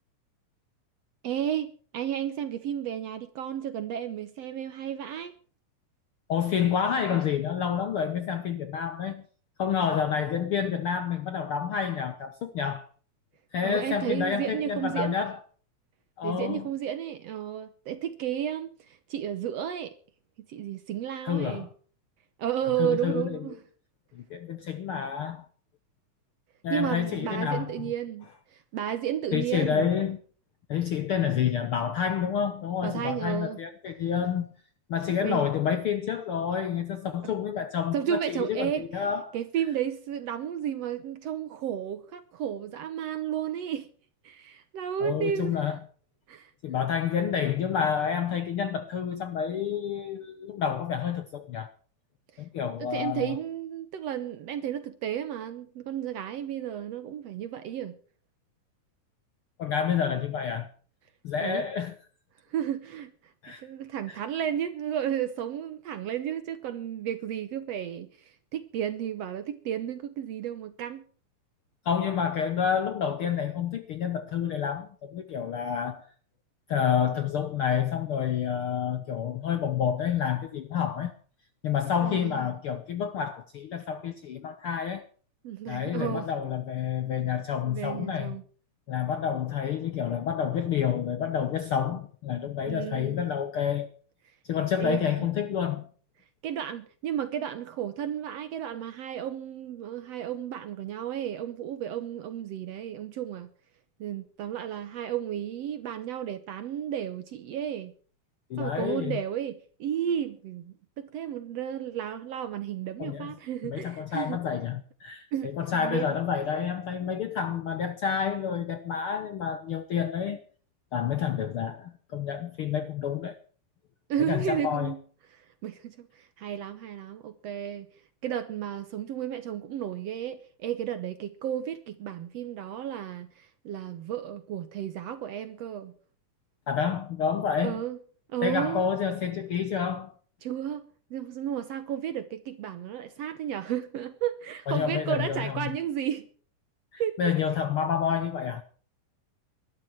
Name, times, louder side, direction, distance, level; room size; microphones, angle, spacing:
voice 1, 1.2-5.3 13.6-15.2 16.2-19.9 20.5-21.7 22.4-23.6 26.7-29.9 32.8-33.6 35.2-35.4 37.2-37.3 37.9-38.9 39.3-43.9 44.2-45.5 46.3-46.5 52.3-52.4 52.8-58.0 60.1-60.2 61.4-61.7 62.5-63.1 63.6-71.0 82.0-82.5 85.4-86.3 87.6-88.4 91.9-92.0 92.7-93.2 94.8-95.3 96.4-103.5 104.0-107.9 108.6-114.4 115.3-116.1 124.1-125.0 125.3-127.9 128.2-135.9 137.6-138.0 138.3-138.8 140.4-146.3 147.0-147.2, right 10 dB, 65° right, 1.8 m, -33 dB
voice 2, 6.3-9.2 9.6-12.9 13.5-15.4 16.2-16.7 21.2-21.7 22.8-23.5 24.1-25.4 26.6-27.9 29.3-30.2 30.7-34.5 34.9-39.3 45.0-45.8 46.6-51.7 52.4-53.4 59.6-60.7 61.2-61.9 63.4-63.7 64.1-64.2 71.8-76.1 76.7-81.1 81.6-85.1 85.7-88.4 88.9-93.9 94.5-95.8 108.5-109.2 113.0-113.3 113.6-120.4 120.9-123.4 124.2-124.9 136.7-137.8 138.4-140.1 144.7-145.7 146.9-148.6, left 8 dB, 65° left, 1.3 m, -29 dB
21.0 x 12.0 x 4.6 m
omnidirectional pair, 3.7 m